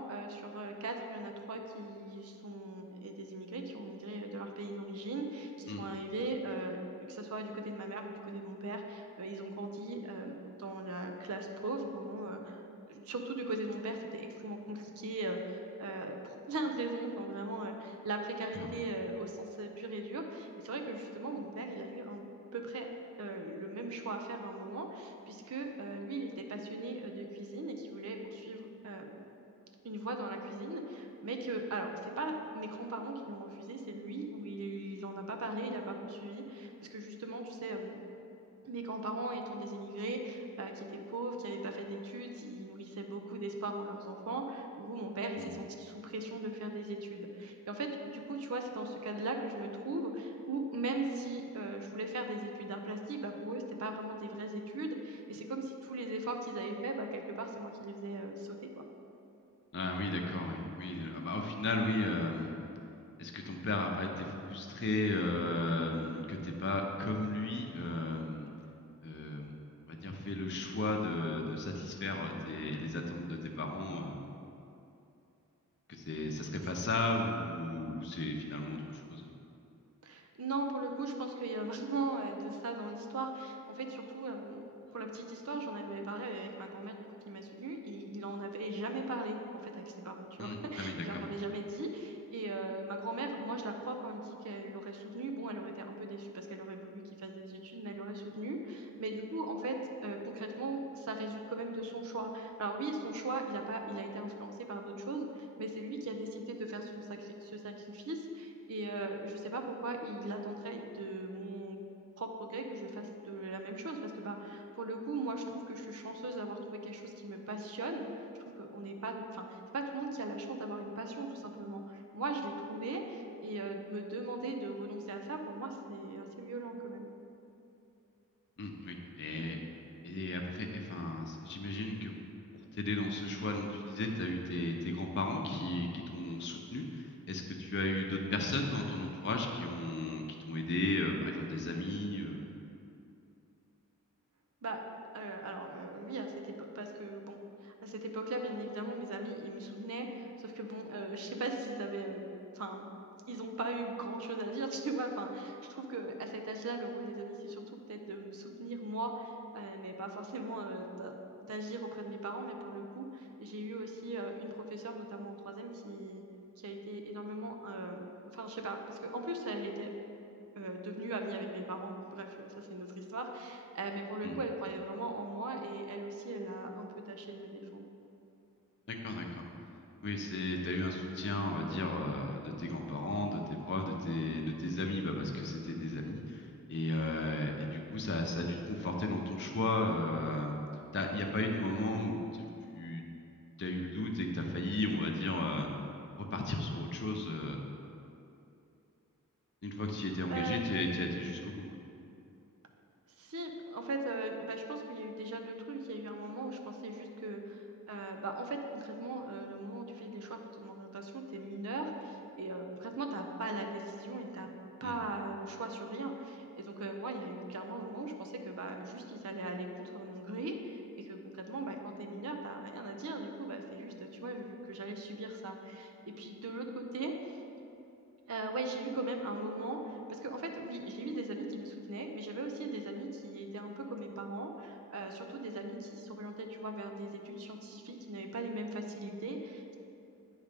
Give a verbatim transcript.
Heu, sur, heu, quatre, il y en a trois qui sont et des immigrés qui ont migré de leur pays d'origine, qui sont Mmh. arrivés, heu, que ça soit du côté de ma mère ou du côté de mon père, heu, ils ont grandi, hem, dans la classe pauvre, vraiment, heu, surtout du côté de mon père, c'était extrêmement compliqué, heu heu, pour plein de raisons, enfin vraiment, heu, la D'accord. précarité, heu, au sens, heu, pur et dur et c'est vrai que justement mon père, il a eu un peu près, heu, le même choix à faire à un moment puisque, heu, lui, il était passionné, heu, de cuisine et qu'il voulait poursuivre, hem une voie dans la cuisine, mais que alors c'est pas mes grands-parents qui lui ont refusé, c'est lui où il il en a pas parlé, il a pas poursuivi parce que justement, tu sais, hem, mes grands-parents étant des immigrés, heu, qui étaient pauvres, qui avaient pas fait d'études, ils nourrissaient beaucoup d'espoir en leurs enfants. Du coup, mon père, il s'est Mmh. senti sous pression de faire des études et en fait, du coup, tu vois, c'est dans ce cadre-là que je me trouve où même si, heu, je voulais faire des études d'arts plastiques, bah, pour eux, c'était pas vraiment des vraies études et c'est comme si tous les efforts qu'ils avaient faits, bah, quelque part, c'est moi qui les faisais, heu, sauter, quoi. Ah oui, d'accord, oui. Oui, de ah bah, au final, oui, hem, est-ce que ton père a pas été frustré, hem, que tu aies pas, comme lui, hem, hem, on va dire, fait le choix de de satisfaire, heu, tes les attentes de tes parents, heu, que c'est ça serait pas ça ou ou c'est finalement autre chose? Non, pour le coup, je pense qu'il y a vraiment, heu, de ça dans l'histoire. En fait, surtout, hem, pour la petite histoire, j'en avais parlé avec ma grand-mère, du coup, qui m'a soutenue et il en avait jamais parlé, en fait, avec ses parents, tu vois? Mmh. Ah oui, Il leur d'accord. avait jamais dit et heu, ma grand-mère, moi, je la crois quand elle dit qu'elle l'aurait soutenu. Bon, elle aurait été un peu déçue parce qu'elle aurait voulu qu'il fasse des études, mais elle l'aurait soutenu. Mais du coup, en fait, heu, concrètement, ça résulte quand même de son choix. Alors oui, son choix, il a pas il a été influencé par d'autres choses, mais c'est lui qui a décidé de faire son sacri ce sacrifice et heu, je sais pas pourquoi il attendrait de mon propre gré que je fasse de la même chose parce que, bah, pour le coup, moi, je trouve que je suis chanceuse d'avoir trouvé quelque chose qui me passionne. Je trouve qu'on n'est pas enfin, c'est pas tout le monde qui a la chance d'avoir une passion, tout simplement. Moi, je l'ai trouvée et heu, me demander de renoncer à ça, pour moi, c'est assez violent quand même. Mmh, oui et et après enfin, c j'imagine que pour t'aider dans ce choix, donc tu disais que tu as eu tes tes grands-parents qui qui t'ont soutenu. Est-ce que tu as eu d'autres personnes dans ton entourage qui ont qui t'ont aidé, heu, par exemple des amis, heu? Bah, heu, alors, heu, oui, à cette époque parce que bon, à cette époque-là, bien évidemment, mes amis, ils me soutenaient, sauf que bon, heu, je sais pas s'ils avaient, heu, enfin, ils ont pas eu grand chose à dire, tu vois? Enfin, je trouve qu'à cet âge-là, le rôle des amis, c'est surtout peut-être de me soutenir moi, heu, mais pas forcément, heu, d'a d'agir auprès de mes parents. Mais pour le coup, j'ai eu aussi, heu, une professeure, notamment en troisième qui qui a été énormément, hem, enfin, je sais pas, parce qu'en plus, elle était heu, devenue amie avec mes parents. Bref, heu, ça c'est une autre histoire. Heu, mais pour le coup, Mmh. elle croyait vraiment en moi et elle aussi, elle a un peu tâché de me défendre. D'accord, d'accord. Oui, c'est tu as eu un soutien, on va dire, heu, de tes grands-parents, de tes profs, de tes de tes amis, bah, parce que c'était des amis et heu et du coup, ça ça a dû te conforter dans ton choix, heu, tu il y a pas eu de moment où tu tu tu as eu le doute et que tu as failli, on va dire, heu, repartir sur autre chose, heu, une fois que tu y étais engagé, Heu tu y tu y as été jusqu'au bout, quoi? Si, en fait, heu, bah, je pense qu'il y a eu déjà deux trucs. Il y a eu un moment où je pensais juste que, heu, bah, en fait, concrètement, heu, le moment où tu fais des choix pour ton orientation, tu es mineure et heu, concrètement, tu as pas la décision et tu as Mmh. pas le choix sur rien et donc heu, moi, il y a eu clairement un moment où je pensais que, bah, juste, ils allaient aller contre mon gré et que concrètement, bah, quand tu es mineure, tu as rien à dire. Du coup, bah, c'est juste, tu vois, je que j'allais subir ça et puis de l'autre côté, Heu, ouais, j'ai eu quand même un moment parce qu'en fait, oui, j'ai eu des amis qui me soutenaient, mais j'avais aussi des amis qui étaient un peu comme mes parents, heu, surtout des amis qui s'orientaient, tu vois, vers des études scientifiques, qui n'avaient pas les mêmes facilités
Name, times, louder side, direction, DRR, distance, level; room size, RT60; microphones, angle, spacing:
voice 1, 0.0-6.8 7.1-12.6 12.9-22.2 22.5-22.9 23.2-29.2 29.8-38.0 38.6-58.8 80.0-84.6 84.9-87.0 87.3-105.3 105.6-111.8 112.2-118.0 118.5-127.1 144.6-144.8 145.1-152.3 152.5-152.9 153.3-157.6 157.9-161.1 161.4-166.2 166.6-169.9 170.5-177.9 200.3-200.6 203.2-207.6 207.9-214.5 214.8-227.1 228.3-239.8, right 2 dB, 75° right, 4 dB, 0.6 m, -39 dB
voice 2, 59.7-62.6 63.2-68.5 69.0-69.6 69.9-74.2 75.9-79.3 90.4-91.2 128.6-129.6 130.0-132.1 132.7-142.4 174.2-174.4 178.9-179.4 180.0-190.5 190.9-193.0 193.6-195.7 196.2-197.6 199.6-201.7 214.8-215.0, left 2 dB, 50° left, 3 dB, 0.6 m, -35 dB
9.5 x 3.2 x 5.1 m, 2.7 s
head